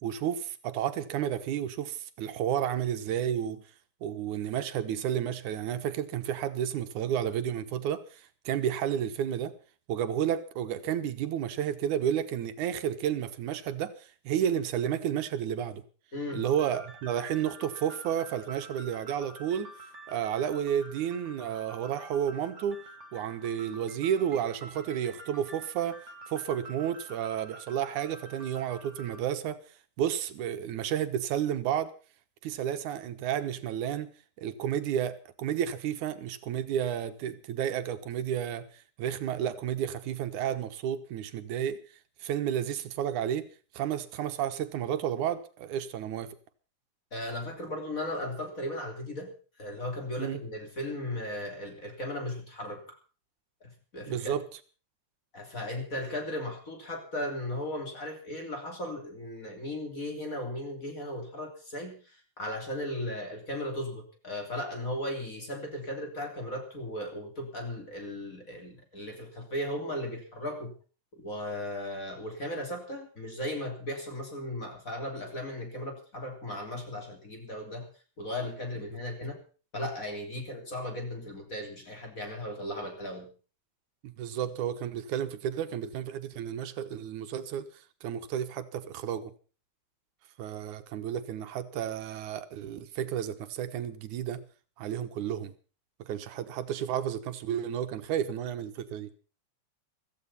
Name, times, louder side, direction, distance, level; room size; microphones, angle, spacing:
voice 1, 0.0-3.6 4.0-9.5 9.9-15.8 16.3-19.7 20.1-22.8 23.1-26.0 26.3-29.6 30.0-31.9 32.4-34.1 34.4-38.6 39.0-41.8 42.2-43.5 43.7-46.4 50.2-50.4 54.0-54.5 84.0-87.7 88.0-89.3 90.4-94.4 94.8-95.5 96.0-99.1, right 9 dB, 80° right, 2.5 m, -31 dB
voice 2, 16.1-16.4 47.1-49.3 49.6-53.0 53.6-54.3 55.3-70.7 71.1-77.9 78.2-79.4 79.7-83.3, left 1 dB, 25° left, 3.5 m, -36 dB
sound 1, 16.2-29.2, right 2 dB, 25° right, 2.2 m, -48 dB
16.0 x 14.5 x 5.6 m
omnidirectional pair, 3.5 m